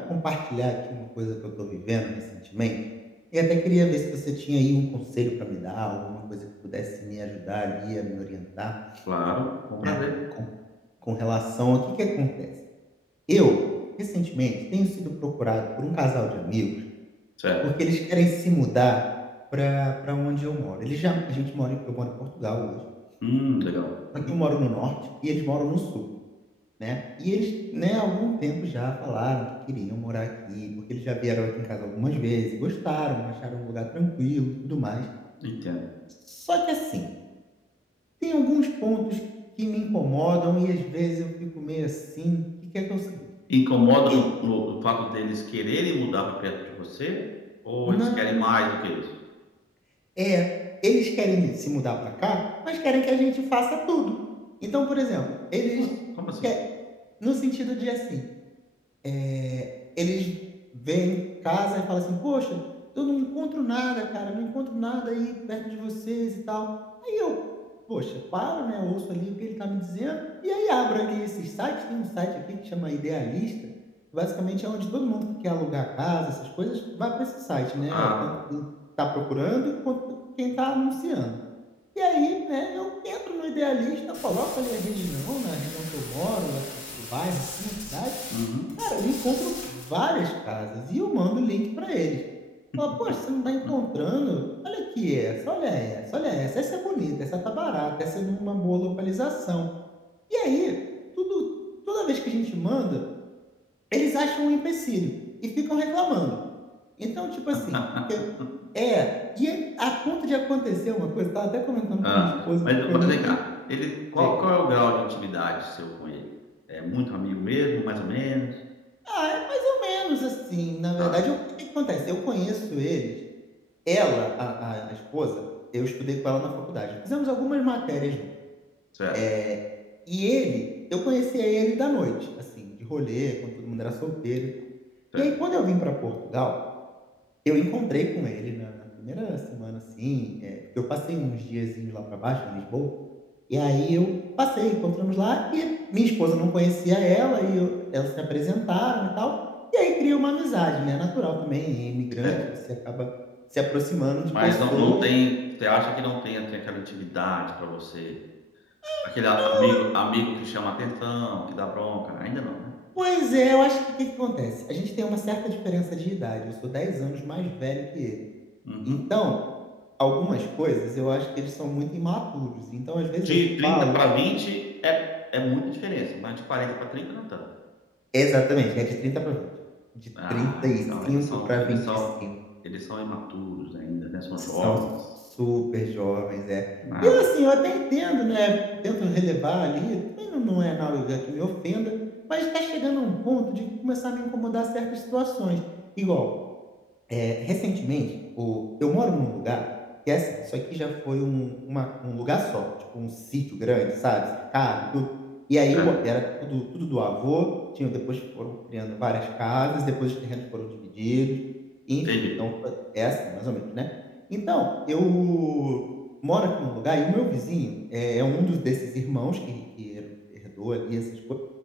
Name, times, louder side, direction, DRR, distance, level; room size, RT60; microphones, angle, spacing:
voice 1, 0.1-2.1 2.5-2.8 3.3-4.8 5.2-6.4 6.6-8.7 9.8-10.0 10.4-10.5 11.1-12.5 13.3-13.6 14.0-16.7 17.8-19.0 19.5-22.8 24.3-24.9 25.2-26.0 26.8-35.0 36.3-37.0 38.2-39.2 39.6-41.3 41.6-42.4 42.7-43.3 44.1-44.3 47.8-48.6 50.2-50.5 50.8-52.4 52.6-54.1 54.6-55.3 55.5-55.9 56.4-56.6 57.2-58.2 59.0-59.7 60.0-60.3 60.7-62.6 63.0-66.7 67.0-67.3 67.9-73.5 74.1-78.6 79.0-80.0 80.4-81.4 82.0-86.6 86.9-88.1 88.8-92.2 92.8-99.7 100.3-100.8 101.2-101.5 101.9-103.0 103.9-105.1 105.4-106.4 107.0-107.8 108.1-108.2 108.7-109.1 109.4-113.4 114.2-114.3 119.1-123.1 123.9-125.4 125.7-128.3 129.1-129.6 130.1-130.6 130.9-132.1 132.6-134.5 135.2-136.5 137.5-142.9 143.5-144.1 144.4-149.3 149.7-152.4 152.9-153.1 153.5-155.0 158.8-159.1 159.4-159.8 163.0-168.2 168.8-169.4 170.0-173.4 173.6-174.0 178.1-179.5 180.3-181.8 182.2-182.3 184.6-184.8 185.4-186.6 187.0-188.6 188.8-191.9 192.3-195.6 196.0-196.3 197.1-198.1 198.4-199.6 200.1-202.7 202.9-204.2 204.5-205.1 205.5-207.5 207.8-210.7 211.0-211.4 211.9-212.1 212.4-213.9 214.3-215.8 216.2-220.0 220.3-221.0 221.3-221.4, equal, ahead, -1 dB, 0.4 m, -26 dB
voice 2, 9.1-10.1 17.4-17.6 23.2-23.9 24.2-24.3 35.4-35.8 43.5-47.2 47.6-49.0 55.7-55.9 56.2-56.4 77.9-78.4 88.3-88.7 112.0-112.3 112.6-113.4 113.7-116.2 116.7-118.5 121.0-121.2 129.0-129.2 135.1-135.3 152.2-152.4 154.3-155.3 155.6-158.2 159.1-162.7 168.6-169.0 173.2-174.9 175.3-177.4 180.1-182.0 182.6-184.9 186.8-187.1 205.7-205.9 212.1-212.3, left 3 dB, 70° left, 3 dB, 0.5 m, -26 dB
sound 1, 84.1-88.4 88.7-89.9, left 2 dB, 40° left, 0.8 m, -39 dB
4.6 x 2.8 x 2.6 m, 1.2 s
head